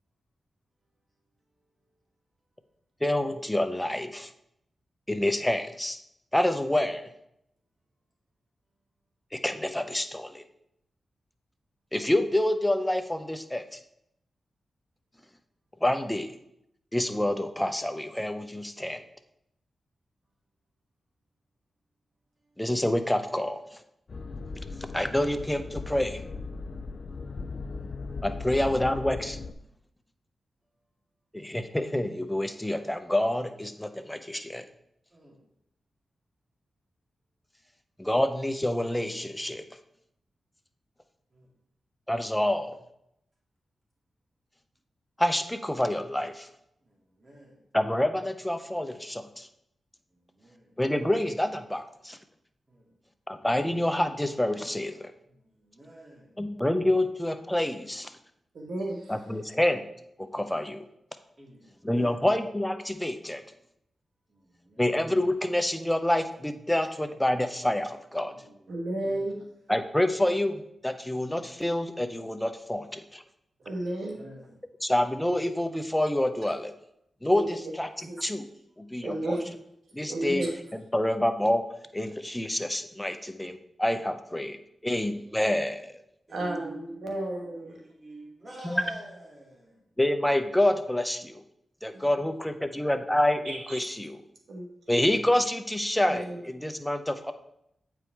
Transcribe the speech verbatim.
Build your life in His hands. That is where it can never be stolen. If you build your life on this earth, one day this world will pass away. Where would you stand? This is a wake-up call. I know you came to pray, but prayer without works, you'll be wasting your time. God is not a magician. God needs your relationship. That's all. I speak over your life. And wherever that you are falling short, may the grace that abounds abide in your heart this very season and bring you to a place that His hand will cover you. May your voice be activated. May every weakness in your life be dealt with by the fire of God. Amen. I pray for you that you will not fail and you will not forget. Amen. Shall be no evil before your dwelling. No distracting too will be your portion this day and forevermore. In Jesus' mighty name, I have prayed. Amen. Amen. May my God bless you. The God who created you and I increase you. May He cause you to shine in this month of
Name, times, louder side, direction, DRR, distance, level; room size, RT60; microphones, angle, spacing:
voice 1, 3.0-4.3 5.1-6.0 6.3-7.1 9.3-10.4 11.9-13.8 15.8-16.3 16.9-19.0 22.6-23.8 24.6-24.7 24.9-26.2 28.2-29.4 31.3-34.6 38.0-39.6 42.1-42.8 45.2-46.5 47.7-49.5 50.8-52.2 53.3-55.1 56.4-58.1 59.1-59.8 60.2-60.8 61.8-63.4 64.8-68.3 69.7-73.2 74.8-76.7 77.2-78.4 78.8-79.4 79.9-80.5 80.9-81.6 81.9-84.6 84.8-86.0 88.6-88.9 90.0-91.4 91.8-94.2 94.9-97.3, left 1 dB, 10° left, 9 dB, 0.6 m, -27 dB
sound 1, 24.1-29.5, left 4 dB, 60° left, 0.4 m, -38 dB
voice 2, 35.1-35.4 41.3-41.5 46.8-47.6 50.1-50.8 52.7-52.9 55.3-56.4 58.7-58.8 61.4-62.2 64.3-65.0 68.3-69.3 73.6-73.8 74.1-74.6 86.3-89.8, right 1 dB, 40° right, -4 dB, 2.4 m, -48 dB
voice 3, 58.5-59.1 68.7-69.3 73.6-74.2 77.3-77.7 78.1-78.2 79.0-79.5 80.1-80.5 86.3-87.8 91.9-92.0 93.4-93.9 94.5-94.7 96.1-96.4, right 1 dB, 80° right, 0 dB, 1.3 m, -33 dB
8.2 x 4.7 x 3.4 m, 0.77 s
cardioid pair, 50°, 0 cm